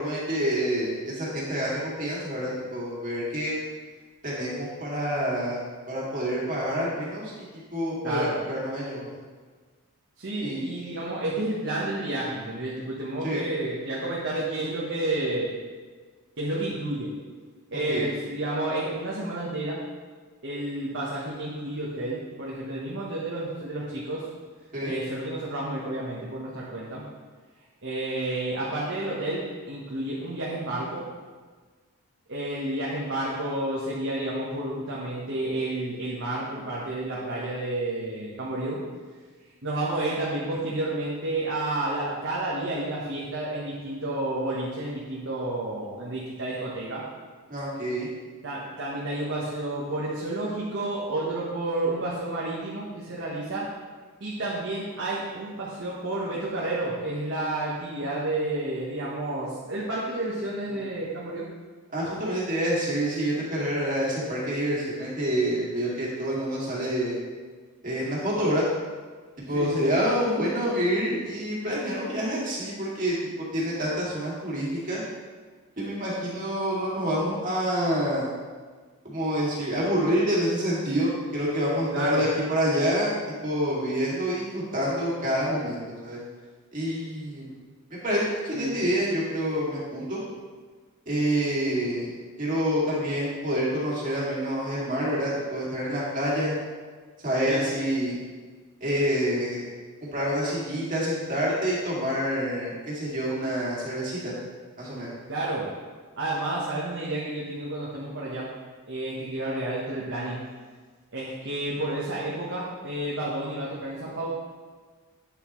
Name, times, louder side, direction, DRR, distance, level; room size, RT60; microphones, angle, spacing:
voice 1, 0.0-3.6 4.2-5.6 5.9-7.5 7.7-9.2 10.4-10.6 13.2-13.4 17.7-18.0 24.7-24.9 47.5-48.1 61.9-67.2 67.8-68.6 69.4-75.0 75.8-78.3 79.0-86.2 86.7-87.5 87.9-90.2 91.1-96.5 97.2-98.2 98.8-99.7 100.1-104.3 104.8-105.2, equal, 35° right, -6 dB, 2.4 m, -27 dB
voice 2, 8.0-8.4 10.2-15.5 16.4-17.1 17.7-19.8 20.4-24.2 24.8-27.0 27.8-31.0 32.3-38.8 39.6-47.1 48.4-53.7 54.2-61.5 69.5-69.7 81.9-82.3 88.5-88.8 97.4-97.7 105.3-105.7 106.1-108.5 108.9-110.4 111.1-114.3, right 2 dB, 55° right, -5 dB, 1.2 m, -30 dB
9.0 x 7.2 x 3.1 m, 1.5 s
head